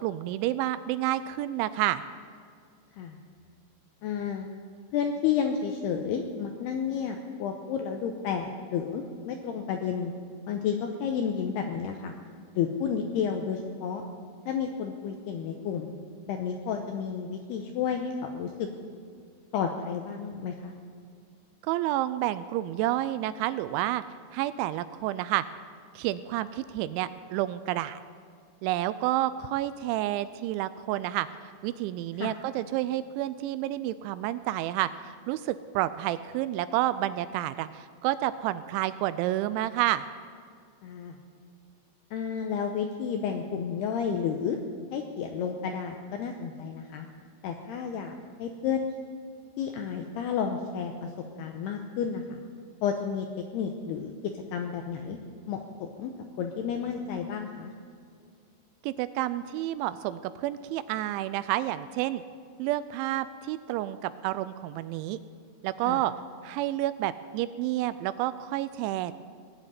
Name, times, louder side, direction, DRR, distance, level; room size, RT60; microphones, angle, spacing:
voice 1, 0.0-2.0 21.6-24.0 24.3-25.4 26.0-28.0 28.6-31.3 31.6-40.0 58.8-62.2 62.6-65.2 65.6-66.1 66.4-69.2, right 14 dB, 85° right, 14 dB, 2.8 m, -29 dB
voice 2, 4.0-4.5 4.9-10.1 10.5-12.1 12.6-14.0 14.5-15.9 16.3-18.7 19.5-20.7 32.2-32.3 40.8-41.2 42.1-44.6 44.9-47.1 47.4-48.1 48.4-48.9 49.6-51.1 51.4-52.4 52.8-53.3 53.5-54.1 54.5-55.2 55.5-56.1 56.4-57.7 65.8-66.0, left 7 dB, 80° left, 4 dB, 2.4 m, -31 dB
18.5 x 7.8 x 9.9 m, 2.2 s
omnidirectional pair, 5.5 m